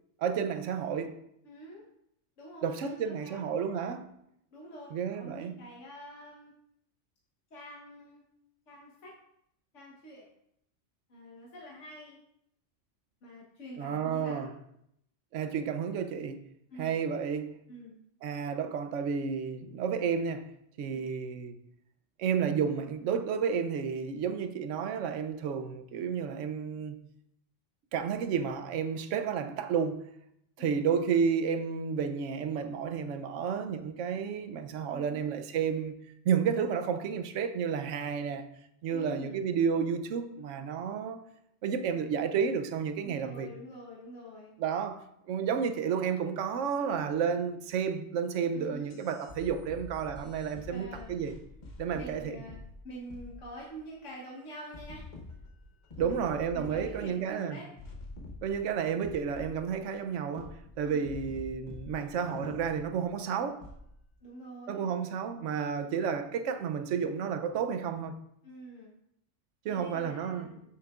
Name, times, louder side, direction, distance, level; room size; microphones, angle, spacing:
voice 1, 0.2-1.2 2.6-4.1 4.9-5.6 13.8-14.5 15.3-16.5 16.8-17.6 18.2-20.5 20.8-21.6 22.2-27.0 27.9-30.0 30.6-36.0 36.2-38.5 38.8-41.2 41.6-43.5 44.6-45.0 45.3-51.4 51.8-52.4 56.0-57.6 58.4-63.6 64.7-68.2 69.6-70.5, right 7 dB, 90° right, 0.9 m, -31 dB
voice 2, 1.4-1.9 2.4-3.8 4.5-6.5 7.5-8.2 8.7-9.2 9.7-10.3 11.1-12.2 13.2-14.5 16.7-17.0 17.7-18.0 20.9-21.0 34.9-35.3 38.9-39.4 43.0-44.5 48.5-48.9 50.7-51.2 51.9-52.6 52.8-55.1 55.9-56.2 56.5-57.7 60.8-61.1 64.2-64.9 68.4-69.0 69.6-70.5, equal, 85° left, 1.4 m, -46 dB
sound 1, 48.9-53.9 54.7-57.4 57.7-60.0 60.3-63.1 63.6-64.2, left 2 dB, 40° left, 1.0 m, -47 dB
7.6 x 6.3 x 2.4 m
omnidirectional pair, 1.2 m